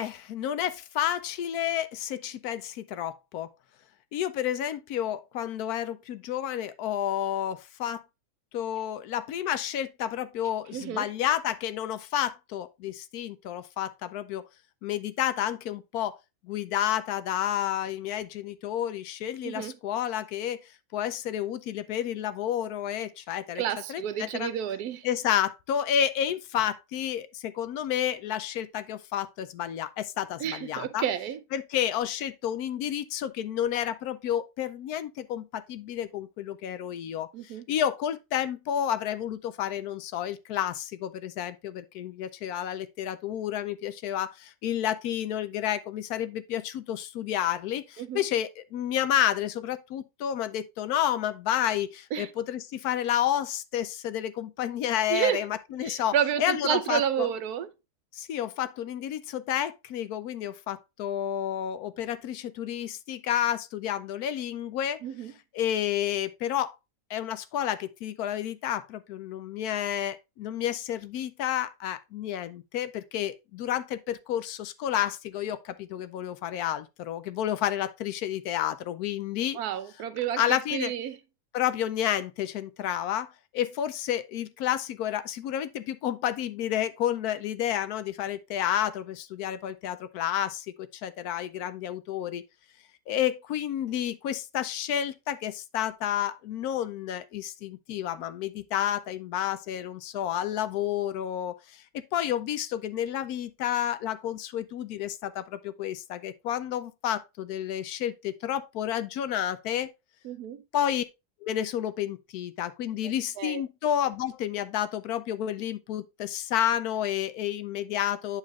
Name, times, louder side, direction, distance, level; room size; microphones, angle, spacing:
voice 1, 0.0-3.5 4.1-8.0 8.5-14.4 14.8-16.2 16.4-20.6 20.9-23.6 23.9-24.5 25.0-31.0 31.5-57.3 58.1-65.0 65.5-66.7 67.1-79.6 80.4-80.9 81.5-92.4 93.1-109.9 110.7-111.0 111.4-118.4, left 11 dB, 75° left, 1.1 m, -30 dB
voice 2, 10.7-11.1 19.4-19.7 23.6-25.1 30.4-31.4 37.3-37.6 48.0-48.2 52.1-52.3 55.1-55.4 55.8-57.7 65.0-65.3 79.5-81.2 110.2-110.6 113.4-113.6, right 9 dB, 75° right, 1.1 m, -30 dB
8.4 x 6.6 x 2.3 m
omnidirectional pair, 1.7 m